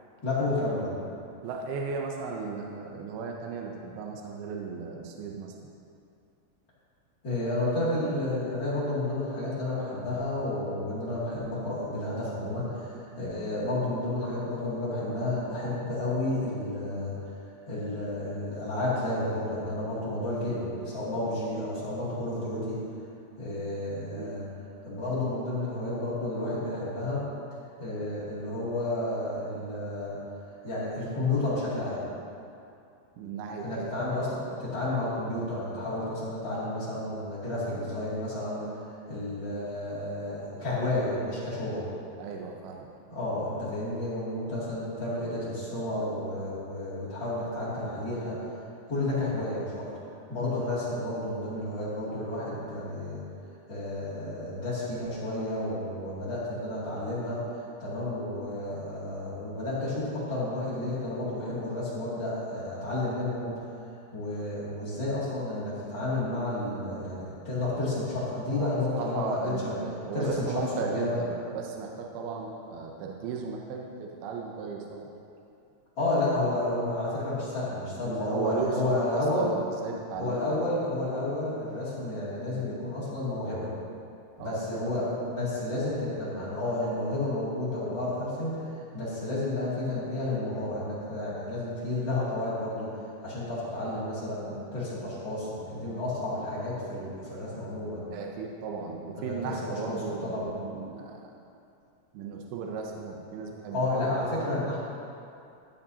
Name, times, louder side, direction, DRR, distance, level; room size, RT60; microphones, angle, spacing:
voice 1, 0.2-1.0 7.2-17.3 17.7-22.8 23.4-24.5 24.8-27.2 27.8-30.2 30.6-32.0 33.6-38.6 39.1-41.9 43.1-48.5 48.9-49.9 50.3-53.2 53.7-57.5 57.8-63.5 64.1-69.8 70.1-71.2 76.0-79.4 80.2-83.7 84.4-98.0 99.2-100.5 103.7-104.8, left 2 dB, 35° left, -11 dB, 2.5 m, -31 dB
voice 2, 1.4-5.5 24.1-24.4 33.2-33.9 42.2-42.9 68.5-75.1 78.0-80.6 84.4-85.1 98.1-101.2 102.1-103.8, right 5 dB, 80° right, 0 dB, 2.5 m, -35 dB
14.0 x 7.8 x 2.8 m, 2.5 s
omnidirectional pair, 4.8 m